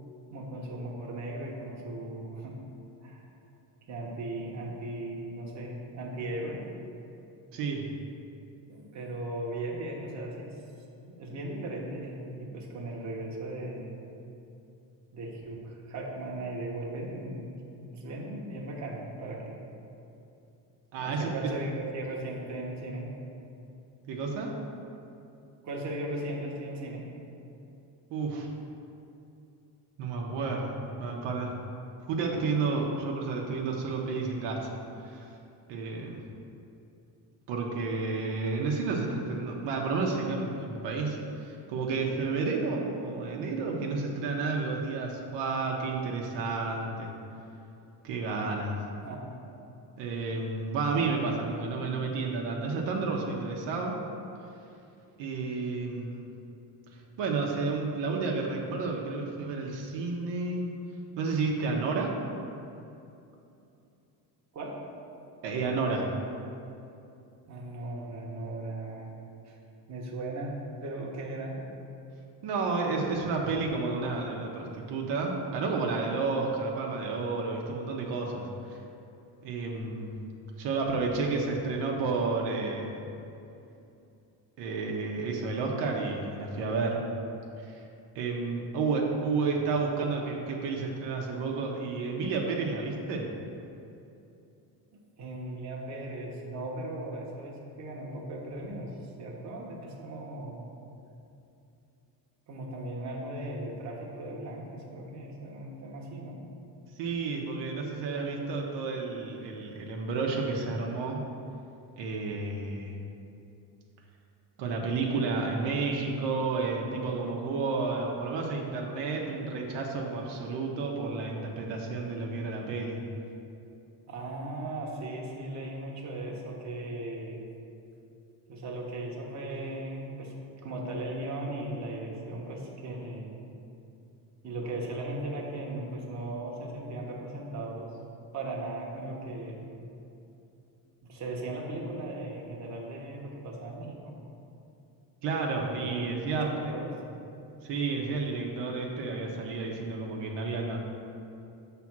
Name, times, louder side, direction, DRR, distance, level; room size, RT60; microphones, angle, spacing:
voice 1, 0.3-2.6 3.0-3.3 3.9-6.6 8.7-10.6 11.1-14.0 15.1-19.6 21.0-23.1 25.6-27.1 49.0-49.4 64.5-64.8 67.5-69.1 69.4-69.6 69.9-70.6 70.8-71.6 95.2-98.9 99.2-100.6 102.5-106.4 124.1-127.5 128.5-130.3 130.6-133.4 134.4-137.9 138.3-139.6 141.0-144.1 145.8-147.2, right 2 dB, 40° right, -2 dB, 1.1 m, -37 dB
voice 2, 7.5-7.9 20.9-21.3 24.1-24.6 28.1-28.5 30.0-31.5 32.1-34.7 35.0-35.3 35.7-36.2 37.5-47.1 48.0-48.8 50.0-54.0 55.2-56.3 57.2-60.7 61.2-62.1 65.4-66.1 72.4-78.8 79.4-80.1 80.6-82.9 84.6-87.0 87.7-87.8 88.1-93.3 107.0-111.2 112.0-113.0 114.6-123.0 145.2-146.5 147.6-150.8, right 4 dB, 80° right, -1 dB, 1.0 m, -31 dB
7.2 x 3.4 x 6.0 m, 2.7 s
cardioid pair, 150°, 42 cm